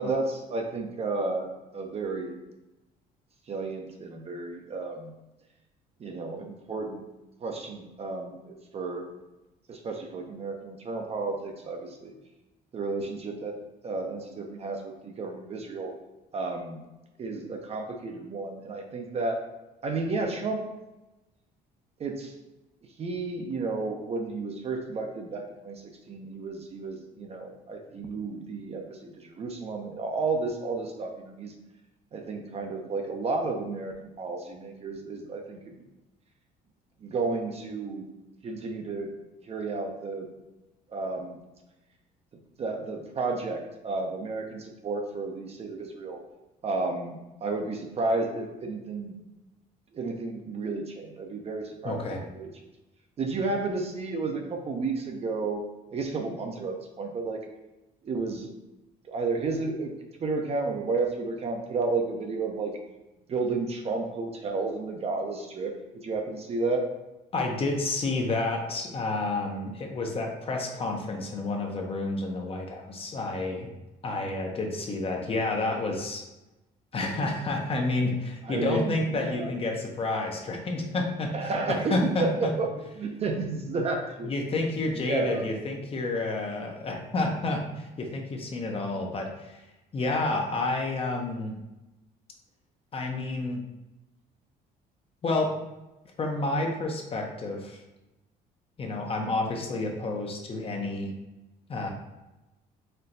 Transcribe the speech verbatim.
That's, I think, uh, a very salient and a very, um, you know, important question um, for, especially for like American internal politics, obviously, the relationship that uh, N C W has with the government of Israel um, is a complicated one. And I think that, I mean, yeah, Trump, it's, he, you know, when he was first elected back in twenty sixteen, he was, he was, you know, I, he moved the embassy to Jerusalem, and all this, all this stuff. You know, he's, I think, kind of like a lot of American policymakers, is I think going to continue to carry out the um, the, the project of American support for the state of Israel. Um, I would be surprised if anything anything really changed. I'd be very surprised okay. if anything really changed. Did you happen to see, it was a couple weeks ago, I guess a couple months ago at this point, but like, it was either his Twitter account or the White House Twitter account put out like a video of like building Trump hotels in the Gaza Strip. Did you happen to see that? I did see that. Um, it was that press conference in one of the rooms in the White House. I I uh, did see that. Yeah, that was. I mean, you I don't mean, think that you can get surprised, right? Exactly. You think you're jaded. Yeah. You think you're. Uh, you think you've seen it all, but yeah, I. Um, I mean, well. From my perspective, you know, I'm obviously opposed to any uh,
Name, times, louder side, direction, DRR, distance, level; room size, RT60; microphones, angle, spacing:
voice 1, 0.0-2.3 3.5-5.1 6.0-7.0 7.4-9.1 9.7-12.1 12.7-13.6 13.8-15.9 16.3-16.8 17.2-19.4 19.8-20.6 22.0-22.3 23.0-31.5 32.1-35.7 37.0-38.0 38.4-39.1 39.5-40.3 40.9-41.4 42.6-46.2 46.6-49.2 49.9-52.5 53.2-55.6 55.9-57.4 58.0-58.5 59.1-59.9 60.2-62.7 63.3-66.9 78.4-79.5 81.3-82.7 83.0-84.4 84.9-85.4, right 3 dB, 40° right, 3 dB, 0.6 m, -32 dB
voice 2, 51.8-52.2 67.3-73.7 74.0-76.2 76.9-82.5 84.2-89.6 89.9-91.6 92.9-93.6 95.2-95.5 96.2-97.8 98.8-101.1 101.7-101.9, left 2 dB, 35° left, 2 dB, 0.7 m, -30 dB
4.3 x 3.1 x 2.6 m, 1.0 s
cardioid pair, 110°, 17 cm